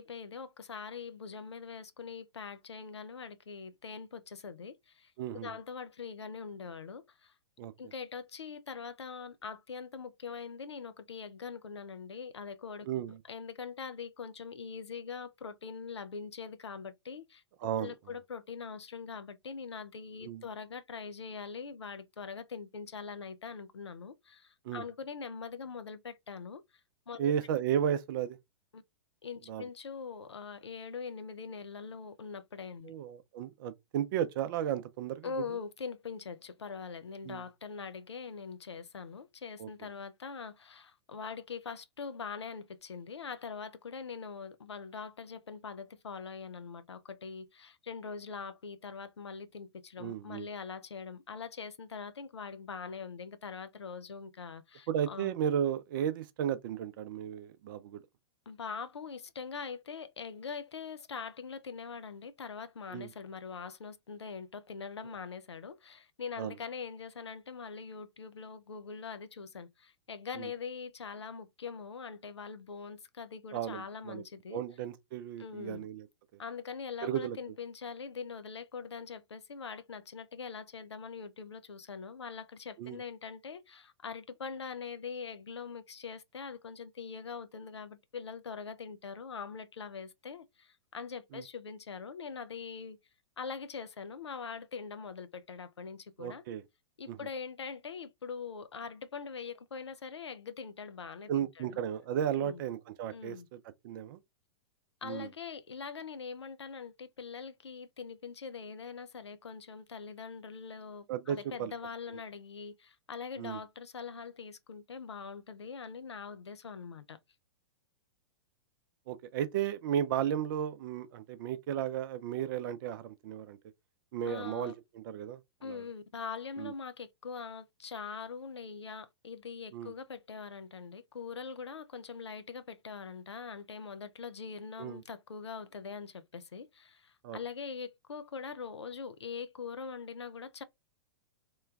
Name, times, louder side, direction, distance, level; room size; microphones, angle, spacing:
voice 1, 0.0-7.3 7.8-26.6 27.1-27.3 28.7-28.8 29.2-32.9 35.2-55.3 58.5-74.6 75.4-75.8 76.4-93.0 93.4-96.4 97.0-101.8 102.4-102.6 103.1-103.5 105.0-117.2 124.2-124.7 125.6-140.6, left 5 dB, 90° left, 0.5 m, -43 dB
voice 2, 5.2-5.5 7.6-7.7 12.9-13.2 17.6-17.9 20.2-20.4 24.6-24.8 27.2-28.4 29.5-29.7 32.8-35.3 37.2-37.4 39.6-39.7 50.0-50.5 54.9-58.0 62.9-63.1 66.4-66.6 70.4-70.5 73.5-74.2 74.5-76.1 76.3-76.4 77.0-77.4 82.8-83.0 91.3-91.4 96.2-96.6 97.1-97.2 101.3-103.6 103.8-104.2 105.0-105.3 111.1-111.7 113.4-113.6 119.1-123.6 124.1-125.8 126.6-126.7 129.7-129.9 134.8-135.0 137.2-137.4, right 9 dB, 50° right, 0.5 m, -34 dB
3.0 x 2.2 x 3.3 m
hypercardioid pair, 110°, 14 cm